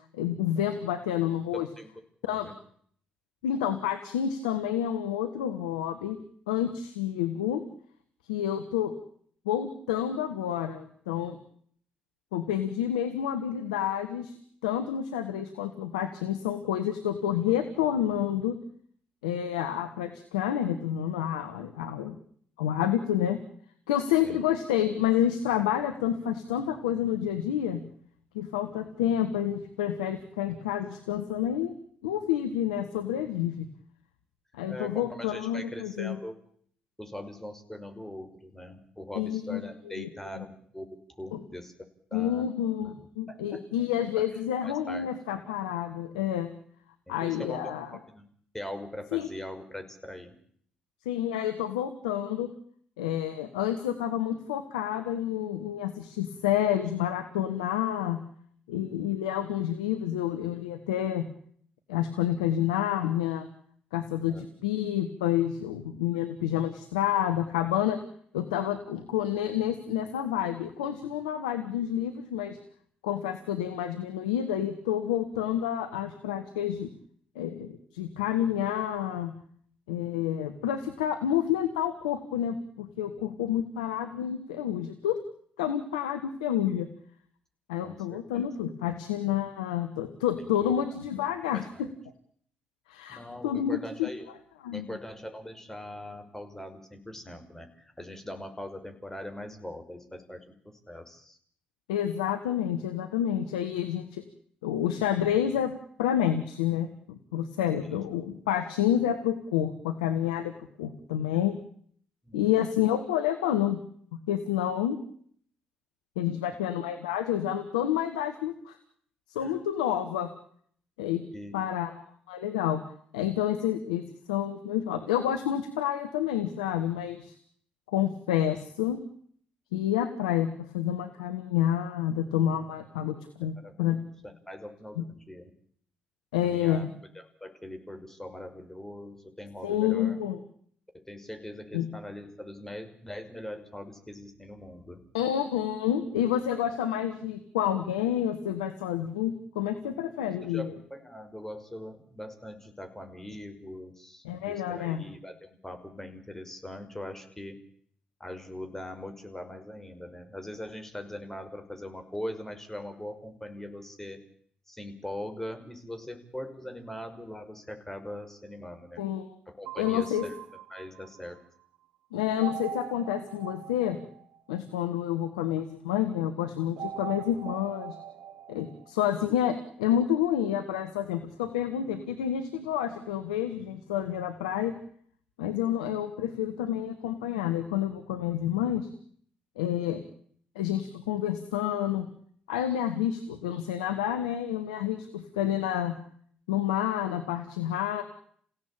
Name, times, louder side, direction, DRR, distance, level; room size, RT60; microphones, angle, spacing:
voice 1, 0.1-1.7 2.2-2.5 3.4-6.2 6.5-7.6 8.3-8.9 9.4-11.4 12.3-14.3 14.6-18.6 19.2-22.2 22.6-23.4 23.9-27.8 28.3-31.8 32.0-33.7 34.5-36.2 39.1-40.1 40.4-40.5 41.3-41.4 42.1-46.5 47.1-47.9 49.1-49.3 51.0-52.5 53.0-58.2 58.7-61.2 61.9-63.5 63.9-68.0 68.3-72.6 73.0-76.9 77.3-79.3 79.9-85.2 85.6-86.9 87.7-91.9 92.9-94.1 94.6-94.9 101.9-104.2 104.6-110.5 110.8-111.6 112.3-113.8 114.3-115.0 116.2-118.8 119.3-120.3 121.0-121.2 121.5-121.9 122.3-122.8 123.1-127.3 127.9-129.0 129.7-133.5 133.8-134.0 135.0-135.1 136.3-136.9 139.6-140.4 141.7-141.9 145.1-150.7 154.2-155.0 169.0-169.3 169.8-170.2 172.1-174.0 174.5-178.0 178.5-184.7 185.4-188.9 189.6-190.0 190.5-192.1 192.5-195.9 196.5-198.0, left 10 dB, 85° left, 8 dB, 1.4 m, -29 dB
voice 2, 1.5-1.9 2.2-2.5 24.2-24.4 34.7-36.3 37.0-41.7 42.1-42.5 42.8-43.6 44.2-44.3 44.6-45.1 47.1-48.3 48.5-50.3 64.2-64.4 87.8-88.5 90.4-90.8 91.5-91.9 93.1-94.4 94.7-101.4 112.2-112.5 116.3-116.4 119.4-119.5 121.3-121.5 133.4-133.9 134.5-135.5 136.4-136.9 137.1-140.2 140.9-145.0 150.4-157.6 158.2-164.2 164.7-169.0 169.5-170.3 170.7-171.4, left 1 dB, 10° left, 6 dB, 5.9 m, -41 dB
sound 1, 169.7-171.4 172.4-174.9 176.8-178.9, right 9 dB, 70° right, 2.0 m, -41 dB
28.0 x 17.0 x 8.9 m, 0.62 s
hypercardioid pair, 45°, 4 cm